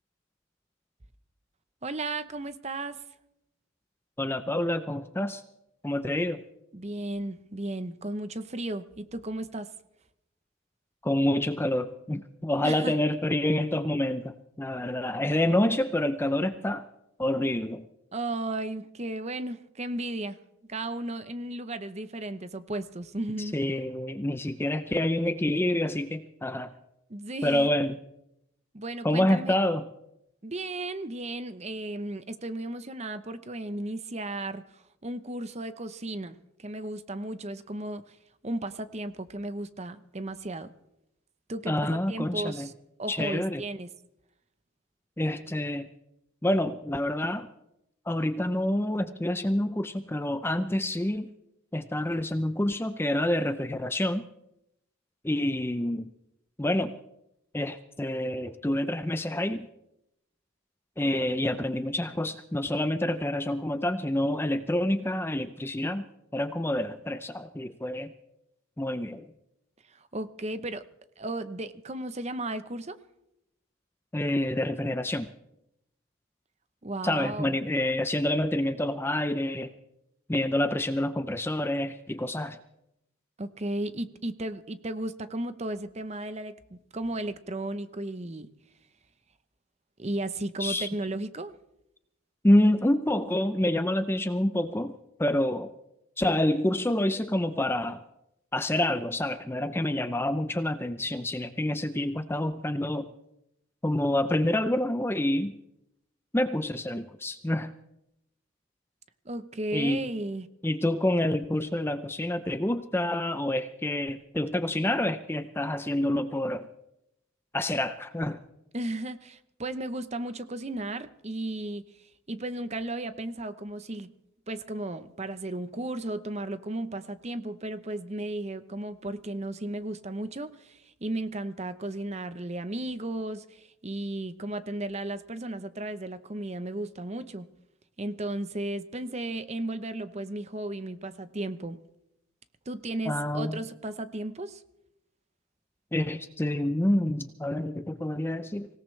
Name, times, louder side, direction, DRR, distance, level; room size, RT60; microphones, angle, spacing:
voice 1, 1.8-3.0 6.7-9.7 12.6-12.9 18.1-20.4 20.7-23.6 27.1-27.7 28.7-29.5 30.4-38.2 38.4-40.7 41.5-42.7 43.0-43.9 69.9-70.8 71.2-73.0 76.8-77.6 83.4-88.5 90.0-91.5 109.2-110.5 118.7-121.8 122.3-124.1 124.5-137.5 138.0-141.8 142.7-144.6, right 1 dB, 30° right, 12 dB, 0.8 m, -35 dB
voice 2, 4.2-5.4 5.8-6.4 11.0-16.8 17.2-17.8 23.4-26.7 27.4-28.0 29.0-29.9 41.7-42.7 43.1-43.6 45.2-45.9 46.4-47.5 48.1-51.3 51.7-54.3 55.2-56.1 56.6-56.9 57.5-59.7 61.0-66.0 66.3-68.1 68.8-69.3 74.1-75.3 77.0-79.7 80.3-82.6 90.6-90.9 92.4-94.9 95.2-95.7 96.2-98.0 98.5-103.1 103.8-105.6 106.3-107.7 109.7-110.0 110.6-116.7 117.5-118.4 143.1-143.6 145.9-148.7, left 1 dB, 10° left, 10 dB, 0.5 m, -27 dB
25.0 x 18.0 x 3.3 m, 0.84 s
head